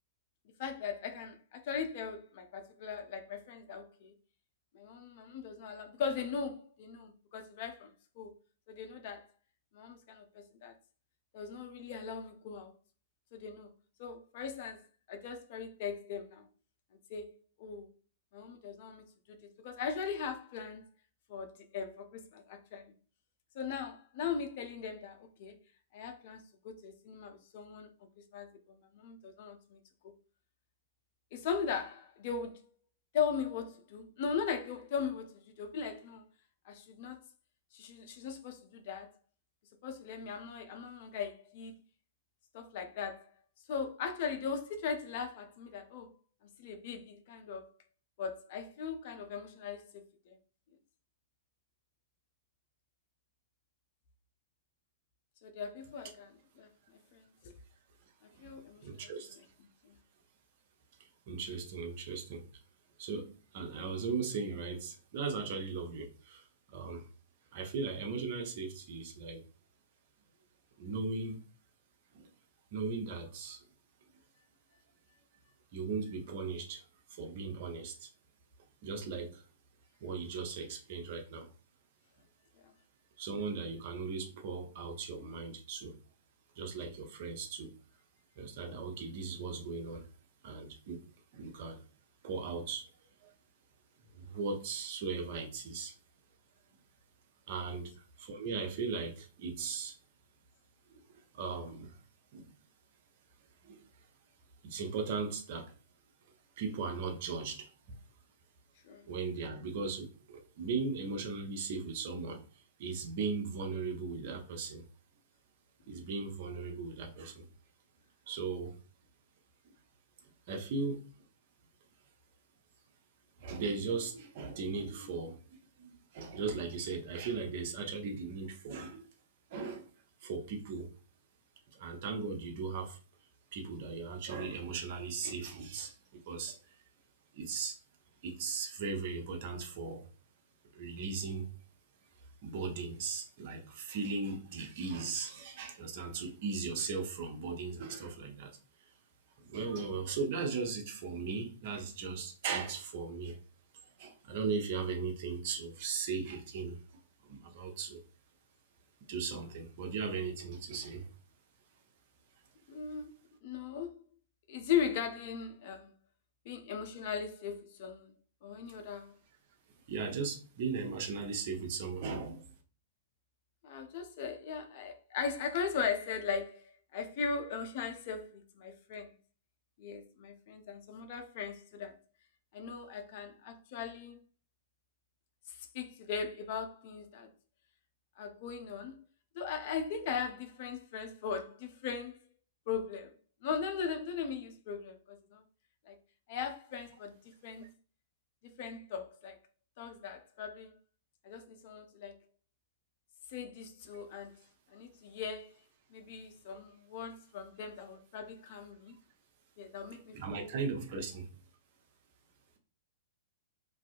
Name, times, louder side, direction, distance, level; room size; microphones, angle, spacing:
voice 1, 0.6-4.1 4.7-8.3 8.7-9.3 9.7-10.7 11.3-12.7 13.3-13.7 14.0-14.8 15.1-16.5 17.1-17.3 17.6-17.9 18.3-19.4 19.6-20.8 21.3-22.9 23.6-25.6 25.9-27.9 28.3-29.8 31.3-32.7 33.1-36.2 36.7-37.2 37.7-39.1 39.8-41.7 42.5-43.2 43.7-46.1 46.6-47.7 48.2-50.4 55.4-56.7 57.1-57.5 58.2-59.1 59.8-59.9 108.9-109.1 115.9-116.0 162.7-163.1 163.4-164.0 164.5-165.9 166.5-168.1 168.4-169.1 173.6-176.6 176.9-179.1 179.8-181.9 182.5-184.2 185.5-187.3 188.2-189.0 189.3-192.2 192.7-193.1 193.4-195.4 195.9-196.0 196.3-197.1 197.4-197.7 198.4-199.4 199.8-200.7 201.2-202.1 203.3-204.3 204.7-205.5 205.9-208.9 209.6-210.5 210.9-211.0, left 6 dB, 50° left, 0.5 m, -39 dB
voice 2, 58.4-59.4 61.3-62.4 63.0-66.4 66.7-67.0 67.5-69.4 70.8-71.4 72.1-72.3 72.7-73.6 75.7-76.8 77.1-78.1 78.8-79.4 80.0-81.5 83.2-85.9 86.6-87.7 88.4-90.0 90.4-91.0 91.3-91.8 92.2-92.9 93.2-93.3 94.1-95.9 97.5-99.9 101.3-101.9 102.3-102.5 103.6-103.8 104.6-105.7 106.6-107.7 109.1-112.4 112.8-114.8 115.9-117.5 118.3-118.8 120.5-121.0 123.4-125.4 125.8-129.1 129.5-129.9 130.2-130.9 131.7-133.0 133.5-136.6 137.3-137.8 138.2-140.1 140.7-141.5 142.4-148.5 149.5-153.4 154.0-156.8 157.2-158.0 159.1-161.1 169.9-172.4 203.9-204.0 210.1-211.3, right 4 dB, 50° right, 0.6 m, -37 dB
2.5 x 2.3 x 2.5 m
figure-of-eight pair, 110°, 0 cm